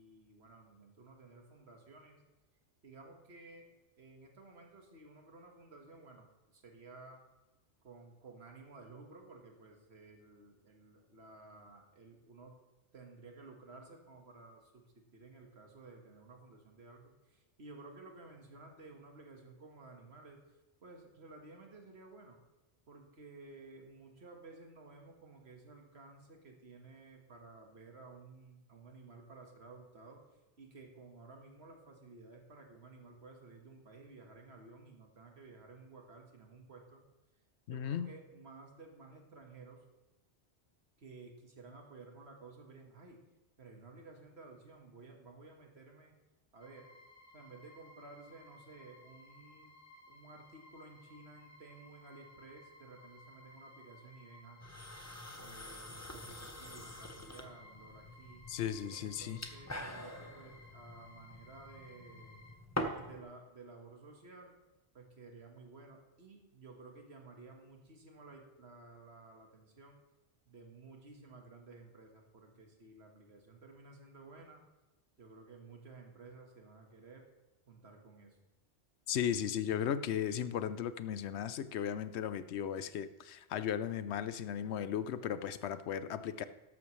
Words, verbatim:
y bueno, al momento uno tener fundaciones, digamos que en este momento si uno crea una fundación, bueno, sería con, con ánimo de lucro, porque pues el, el, la, el, uno tendría que lucrarse como para subsistir en el caso de tener una fundación de algo. Y yo creo que lo que mencionas de una aplicación como de animales, pues relativamente sería bueno, porque muchas veces no vemos como que ese alcance que tiene para ver a un, a un animal para ser adoptado, y que con ahora mismo las facilidades para que un animal pueda salir de un país y viajar en avión y no tenga que viajar en un huacal sino en un puesto, yo uh-huh. creo que más, de, más extranjeros que quisieran apoyar con la causa verían, ay, pero hay una aplicación de adopción, voy a, voy a meterme, a ver, o sea, en vez de comprarse, no sé, un, un artículo en China, en Temu, en AliExpress, de repente se meten en una aplicación y ven, ah, pues, voy a lograr aquí. Sí, sí, sí, sí. Entonces, pues, a manera de, de, la, de labor social, pues quedaría muy bueno, y yo creo que llamaría muchísimo la, la, la, la atención de muchísimas grandes empresas, porque si la aplicación termina siendo buena, yo creo que muchas empresas se van a querer juntar con eso. Sí, sí, sí, yo creo que es importante lo que mencionaste, que obviamente el objetivo es que ayudar a los animales sin ánimo de lucro, pero pues para poder aplicar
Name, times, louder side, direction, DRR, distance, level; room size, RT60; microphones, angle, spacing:
voice 1, 0.0-2.2 2.8-3.7 4.0-6.3 6.5-7.2 7.8-12.6 12.9-20.4 20.8-22.4 22.9-30.2 30.6-37.0 37.7-39.8 41.0-43.2 43.6-46.2 46.5-46.9 47.3-49.7 50.1-54.6 55.3-58.5 59.0-62.5 62.9-64.5 64.9-70.0 70.5-74.6 75.2-77.3 77.7-78.4, right 3 dB, 65° right, 2 dB, 1.8 m, -54 dB
voice 2, 37.7-38.1 58.5-59.4 79.1-86.4, left 9 dB, 75° left, 13 dB, 0.9 m, -36 dB
sound 1, 46.6-62.5, left 2 dB, 55° left, 2.7 m, -59 dB
sound 2, 54.6-63.2, left 1 dB, 15° left, 0.9 m, -45 dB
13.5 x 11.0 x 3.2 m, 1.1 s
omnidirectional pair, 1.2 m